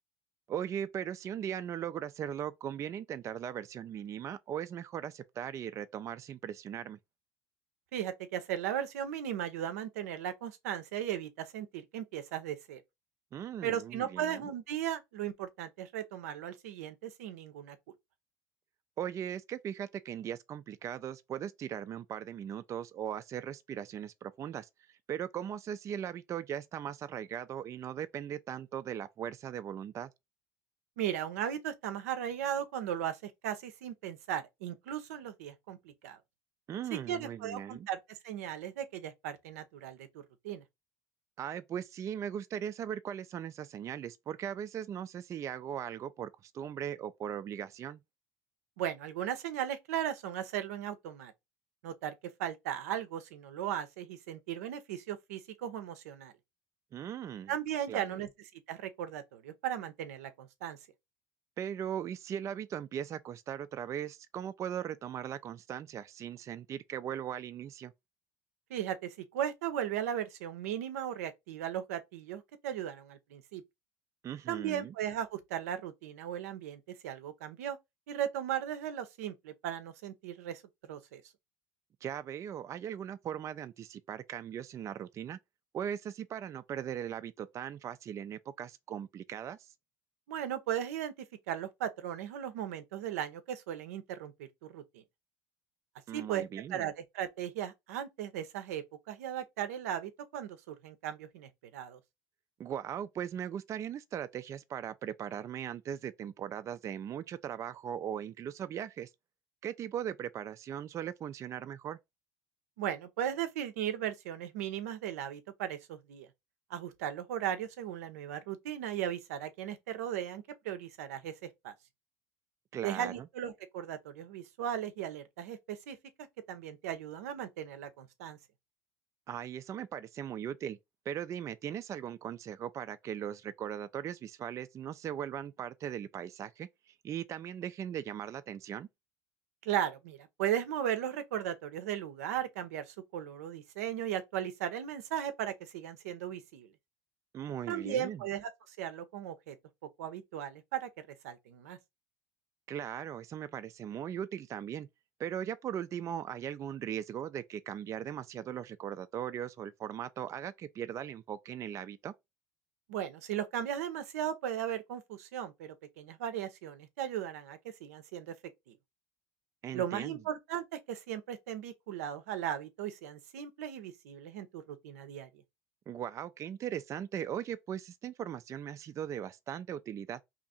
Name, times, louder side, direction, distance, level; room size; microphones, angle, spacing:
voice 1, 0.5-7.0 13.3-14.4 19.0-30.1 36.7-37.9 41.4-48.0 56.9-57.5 57.9-58.1 61.6-67.9 74.2-74.9 82.0-85.4 85.7-89.7 96.1-96.9 102.6-109.1 109.6-112.0 122.7-123.3 129.3-130.8 131.1-138.9 147.3-148.2 152.7-154.9 155.2-162.1 169.6-170.2 175.9-180.2, right 9 dB, 40° right, 0.3 m, -39 dB
voice 2, 7.9-12.8 13.6-17.8 31.0-36.2 36.9-40.1 40.4-40.6 48.8-51.3 51.8-52.1 52.4-56.3 57.5-58.3 58.7-60.8 68.7-73.6 74.5-77.8 78.1-80.6 80.9-81.2 90.3-91.1 91.5-94.3 94.7-95.0 96.1-96.4 96.7-102.0 112.8-116.3 116.7-121.3 121.6-121.7 122.8-126.0 126.5-128.4 139.6-146.7 147.7-149.6 150.0-150.9 151.2-151.8 162.9-168.3 169.7-175.3, right 10 dB, 85° right, 0.6 m, -37 dB
2.8 x 2.5 x 4.1 m
supercardioid pair, 85°, 8 cm